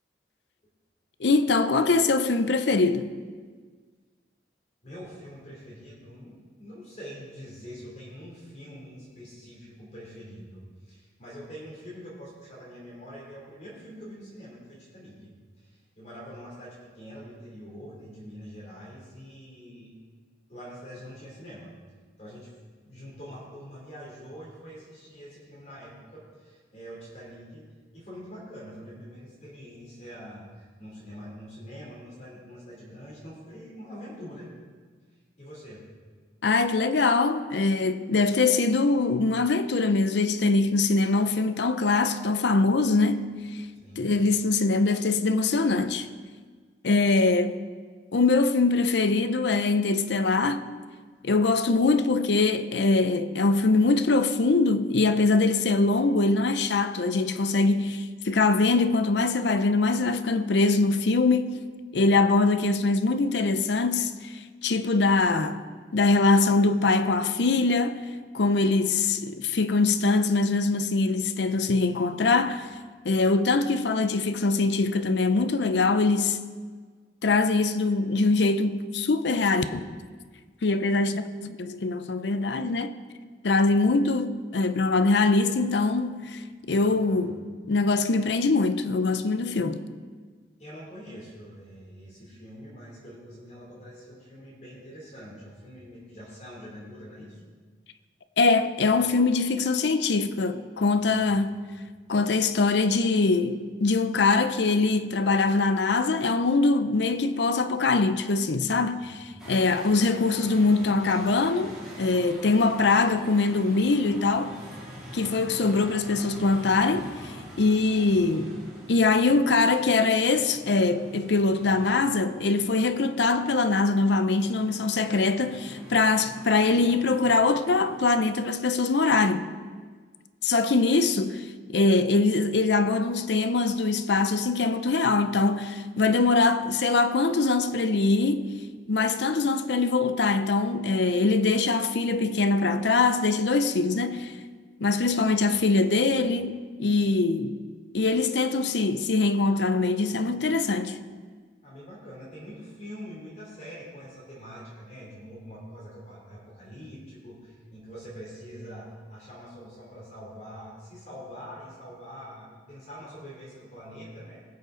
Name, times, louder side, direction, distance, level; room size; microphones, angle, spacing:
voice 1, 1.2-3.1 36.4-43.3 44.0-46.1 46.8-47.6 48.1-50.6 51.2-61.5 61.9-64.3 64.6-65.7 65.9-68.0 68.3-72.7 73.0-76.4 77.2-79.8 80.6-83.0 83.4-86.4 86.7-87.4 87.7-89.9 98.4-101.6 102.1-109.1 109.5-111.7 112.0-114.6 115.1-118.6 118.9-129.5 130.4-131.5 131.7-138.6 138.9-144.3 144.8-147.6 147.9-151.0, left 3 dB, 70° left, 0.6 m, -23 dB
voice 2, 4.8-19.9 20.5-21.7 22.2-22.6 22.8-27.7 27.9-34.5 35.4-35.8 43.7-44.1 86.8-87.3 90.6-97.4 101.1-101.2 109.0-109.2 146.1-146.2 148.8-148.9 151.6-164.4, equal, 40° left, 3.0 m, -44 dB
sound 1, 109.4-128.5, equal, 5° right, 3.0 m, -45 dB
19.5 x 6.7 x 3.9 m
head